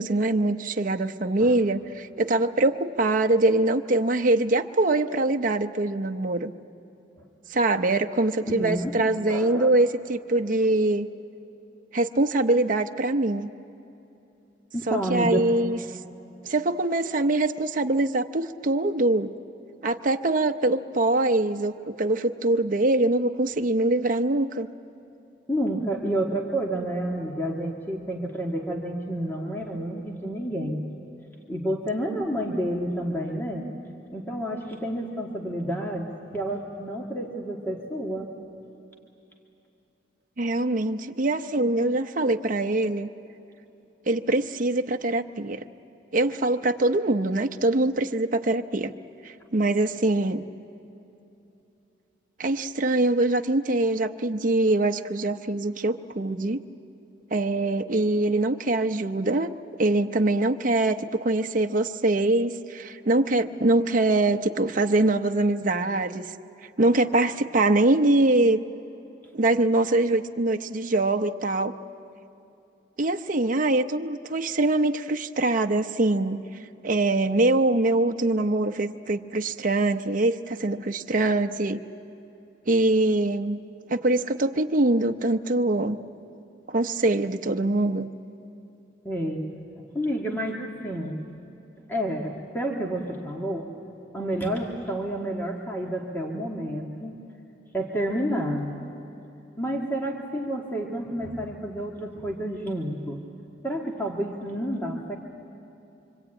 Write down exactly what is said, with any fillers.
assim, não é muito chegado à família, eu estava preocupada dele não ter uma rede de apoio para lidar depois do namoro. Sabe? Era como se eu estivesse uhum. trazendo esse tipo de responsabilidade para mim. Só então, que aí, se eu for começar a me responsabilizar por tudo, até pela, pelo pós ou pelo futuro dele, eu não vou conseguir me livrar nunca. Nunca. E outra coisa, né, amiga? A gente tem que aprender que a gente não é um de ninguém. E você não é a mãe dele também, né? Então, eu acho que tem responsabilidade que ela não precisa ser sua. Realmente. E assim, eu já falei pra ele, ele precisa ir pra terapia. Eu falo pra todo mundo, né? Que todo mundo precisa ir pra terapia. Mas assim, é estranho, eu já tentei, eu já pedi, eu acho que eu já fiz o que eu pude. É, e ele não quer ajuda. Ele também não quer, tipo, conhecer vocês, não quer, não quer, tipo, fazer novas amizades, não quer participar nem de, das nossas noites de jogo e tal. E assim, ai, eu tô, tô extremamente frustrada, assim. É, meu, meu último namoro foi, foi frustrante, esse tá sendo frustrante. E é por isso que eu tô pedindo tanto conselho de todo mundo. Ei. Amiga, mas assim, é, pelo que você falou, a melhor opção e a melhor saída até o momento é terminar. Mas será que se vocês não começarem a fazer outras coisas juntos, será que talvez não dá certo?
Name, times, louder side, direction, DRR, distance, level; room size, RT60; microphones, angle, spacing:
voice 1, 0.0-6.5 7.5-11.1 11.9-13.5 14.9-15.8 16.4-19.3 19.8-24.7 40.4-43.1 44.1-45.6 46.1-48.9 49.5-50.4 52.4-56.6 57.3-59.5 59.8-66.2 66.8-68.6 69.3-71.7 73.0-76.4 76.8-81.8 82.7-83.6 83.9-86.0 86.7-88.1, right 2 dB, 45° right, 5 dB, 0.8 m, -23 dB
voice 2, 8.4-8.9 9.3-9.7 14.7-15.5 25.5-30.8 31.5-33.7 34.1-38.3 89.0-89.4 89.8-91.2 91.9-93.7 94.1-97.2 97.7-98.7 99.6-103.2 103.6-105.2, right 1 dB, 10° left, -1 dB, 1.7 m, -29 dB
25.0 x 25.0 x 8.9 m, 2.9 s
head